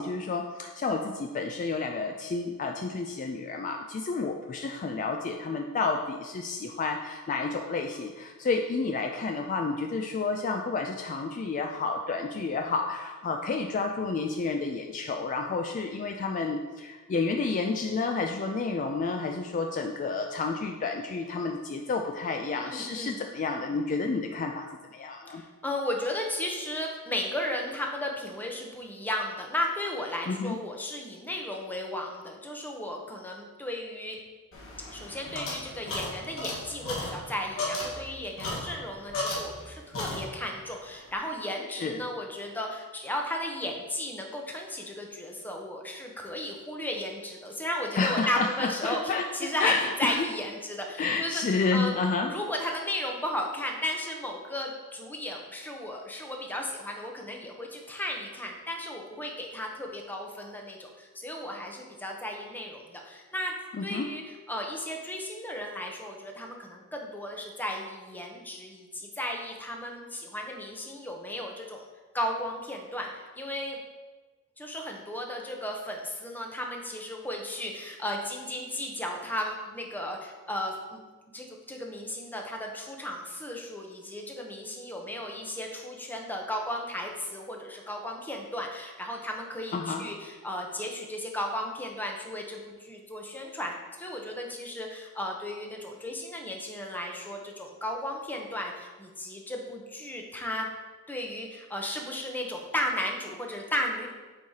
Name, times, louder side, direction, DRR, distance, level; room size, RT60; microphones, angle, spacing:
voice 1, 0.0-24.7 24.9-25.4 30.3-30.6 41.7-42.0 48.0-50.3 51.0-52.3 63.7-64.1 89.7-90.0, left 4 dB, 35° left, 3 dB, 0.3 m, -30 dB
voice 2, 22.7-23.2 25.3-34.2 34.9-49.0 49.3-51.9 52.3-63.5 63.8-64.2 64.5-71.8 72.1-73.8 74.6-81.0 81.3-100.7 101.1-104.1, left 1 dB, 10° left, 1 dB, 0.7 m, -35 dB
sound 1, 34.5-39.7 39.9-40.6, left 1 dB, 65° left, 1.5 m, -35 dB
8.3 x 4.6 x 2.8 m, 1.3 s
head